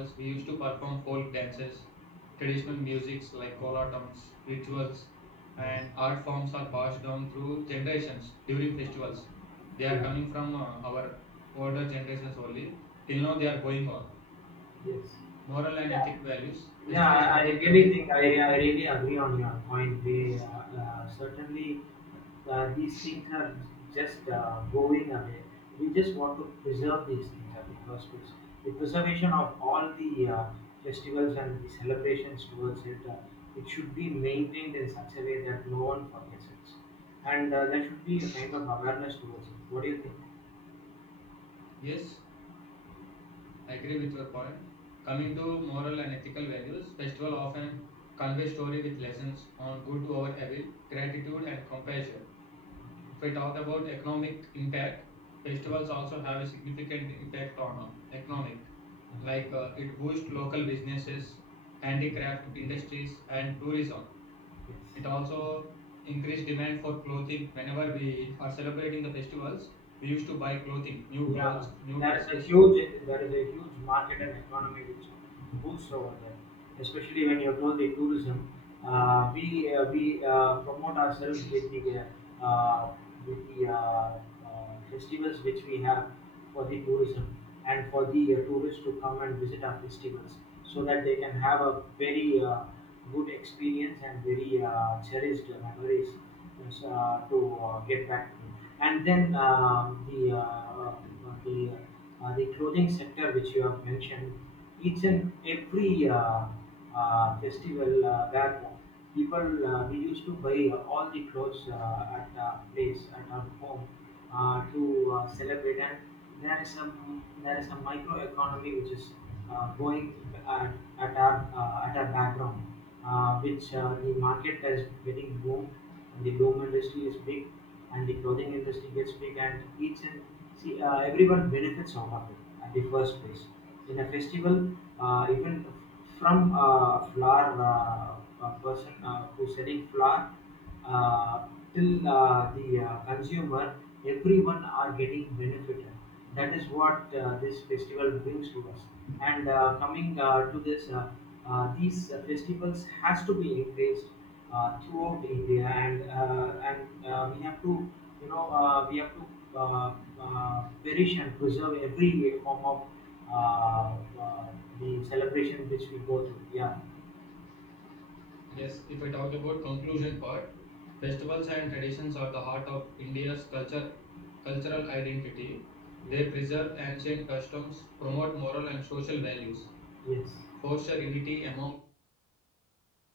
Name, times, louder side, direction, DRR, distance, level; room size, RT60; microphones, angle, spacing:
voice 1, 0.0-1.8 2.3-5.1 5.6-9.3 9.8-11.1 11.5-12.7 13.1-14.0 15.4-17.9 22.9-23.2 38.2-38.4 41.8-42.2 43.7-44.6 45.0-47.8 48.2-52.2 53.2-55.0 55.4-58.6 59.2-61.4 61.8-64.0 64.9-65.7 66.0-69.7 70.0-72.5 75.9-76.0 81.3-81.5 101.0-101.2 107.8-107.9 113.4-113.5 115.3-115.4 119.2-119.4 139.7-139.8 148.9-149.1 158.5-158.6 168.5-170.4 170.9-173.9 174.4-175.6 176.0-179.7 180.6-181.7, left 1 dB, 65° left, 0 dB, 1.2 m, -35 dB
voice 2, 16.9-21.0 21.5-21.7 22.5-23.5 24.0-25.2 25.8-26.3 26.7-27.2 28.8-30.4 31.1-31.6 31.8-32.2 32.6-33.2 34.0-34.9 35.2-36.0 37.3-37.8 38.1-39.1 39.7-39.9 71.3-71.7 72.0-73.5 73.9-74.7 75.6-76.1 76.8-76.9 77.1-78.4 78.8-82.0 82.4-82.9 83.3-84.1 84.5-84.7 85.2-85.3 85.7-86.0 86.6-87.1 87.7-89.4 89.6-89.7 90.8-91.7 92.0-92.6 93.1-95.3 95.8-96.0 96.8-98.2 98.8-100.9 101.5-101.7 102.2-102.9 103.2-104.3 104.8-106.5 106.9-108.5 109.2-111.1 111.3-112.9 113.3-113.8 114.3-115.9 116.4-116.9 117.4-118.8 119.5-120.1 120.5-120.7 121.0-122.5 123.0-125.6 126.2-127.4 127.9-129.5 129.8-129.9 130.6-132.2 132.7-133.1 133.9-134.7 135.0-135.6 136.2-138.1 138.4-138.7 139.0-140.2 140.8-141.4 141.7-143.7 144.0-145.6 146.3-148.4 149.2-151.0 151.5-153.9 154.5-156.8 157.0-157.8 158.3-159.1 159.5-159.9 160.2-162.8 163.3-164.5 164.8-166.2 166.5-166.7 180.1-180.2, left 2 dB, 20° left, 4 dB, 0.6 m, -28 dB
2.8 x 2.0 x 3.4 m, 0.39 s
cardioid pair, 90°, 30 cm